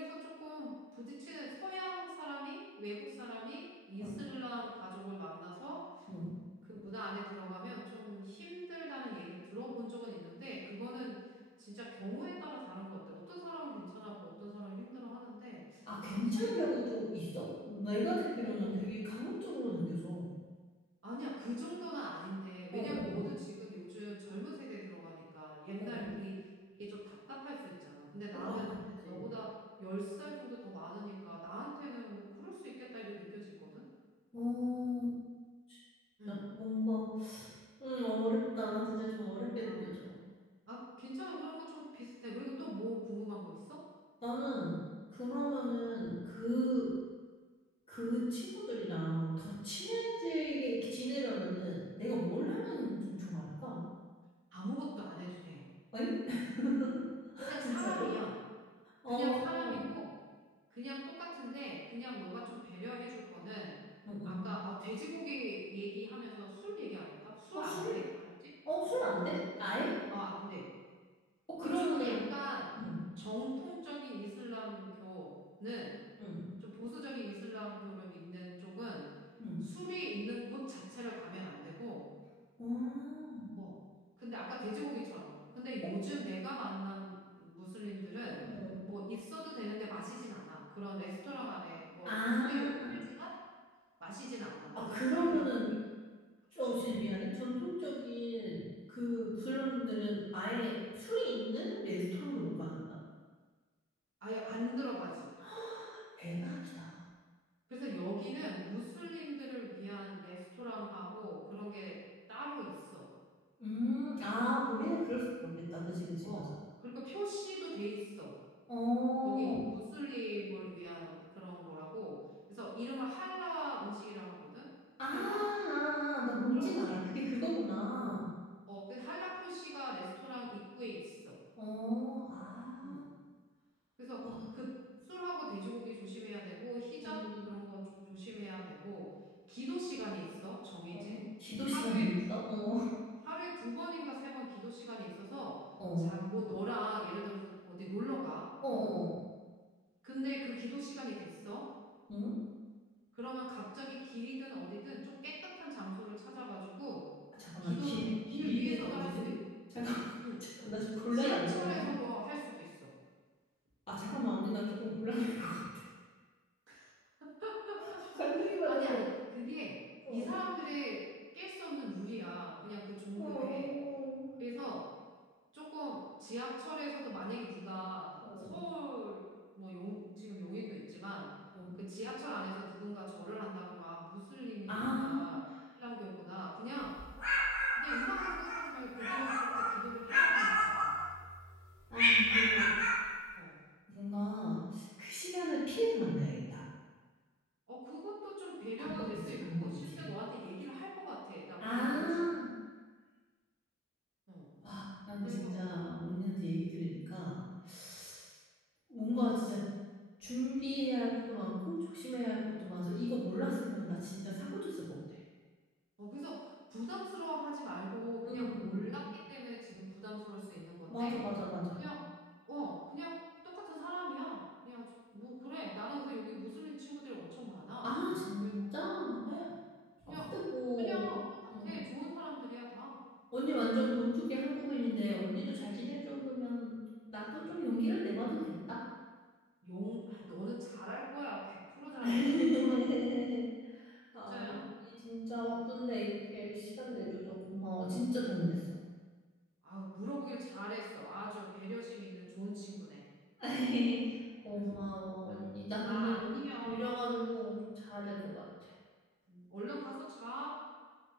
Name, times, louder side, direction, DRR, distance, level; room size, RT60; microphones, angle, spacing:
voice 1, 0.0-6.1 6.7-11.2 11.6-15.8 16.4-16.6 18.4-18.8 21.0-26.4 26.7-28.7 29.0-33.8 36.2-36.5 39.6-39.9 40.7-43.8 49.8-50.0 54.5-55.7 57.4-58.3 59.1-60.1 60.7-63.7 64.2-68.0 68.4-68.5 69.0-69.2 70.1-70.6 71.6-72.7 73.2-75.3 75.6-76.0 76.6-79.1 79.6-82.1 83.6-83.7 84.2-88.4 88.9-93.3 94.0-95.4 96.7-96.9 104.2-105.4 107.7-112.0 112.3-113.1 114.7-114.9 116.2-116.5 116.8-118.3 119.2-122.2 122.5-124.7 125.1-125.4 126.5-127.0 128.0-128.2 128.7-131.4 132.8-133.0 134.0-134.3 134.5-134.7 135.1-139.1 139.5-141.2 141.7-142.1 143.2-145.6 146.0-148.8 150.0-151.7 153.1-157.1 157.6-159.3 160.2-160.4 161.1-162.9 166.7-166.9 167.2-168.1 168.7-169.1 169.3-169.8 170.1-171.0 171.3-173.7 174.4-174.8 175.5-179.2 179.5-181.3 181.7-185.5 185.8-187.0 187.7-191.0 192.3-192.7 193.3-193.5 197.7-201.6 201.9-202.2 204.3-204.5 205.2-205.5 216.0-221.2 221.8-222.0 222.5-223.2 223.4-227.9 228.4-228.7 229.2-229.5 230.1-230.3 230.8-231.2 231.6-233.0 239.6-242.3 244.1-244.7 249.6-253.0 254.5-254.6 255.3-255.4 255.8-256.8 258.1-258.3 259.3-260.6, equal, 70° right, -7 dB, 1.0 m, -43 dB
voice 2, 15.9-20.4 22.7-23.2 25.8-26.0 28.3-28.8 29.0-29.2 34.3-35.1 35.7-35.8 36.3-37.5 37.8-40.2 44.2-44.8 45.1-46.9 47.9-53.8 55.9-57.0 57.3-58.1 59.0-59.8 64.1-64.4 67.6-67.9 68.7-70.0 71.5-72.2 72.8-73.0 76.2-76.5 79.4-79.7 82.6-83.5 88.2-88.8 92.0-92.9 94.7-95.7 96.5-103.0 105.4-107.0 113.6-116.4 118.7-119.5 125.0-128.2 131.6-133.0 134.2-134.3 137.0-137.5 140.9-142.9 145.8-146.2 148.6-149.1 152.1-152.3 157.4-158.0 158.4-159.3 159.7-160.1 160.6-161.8 163.9-165.6 167.8-167.9 168.2-169.0 170.0-170.3 173.2-174.2 178.2-178.5 181.5-181.8 184.7-185.3 191.9-192.7 193.9-196.6 198.8-198.9 199.4-200.0 201.6-202.5 204.6-208.3 208.9-209.6 210.2-215.2 218.2-218.8 220.9-221.8 227.8-229.2 230.1-231.1 231.5-231.8 233.3-236.8 237.1-238.8 241.9-243.4 243.7-248.8 253.4-256.3 256.6-258.4, equal, 30° left, -9 dB, 1.1 m, -37 dB
sound 1, 187.0-188.6 189.0-189.8 190.1-191.3 191.9-193.0, left 1 dB, 70° left, 0.9 m, -31 dB
3.4 x 2.7 x 2.6 m, 1.4 s
head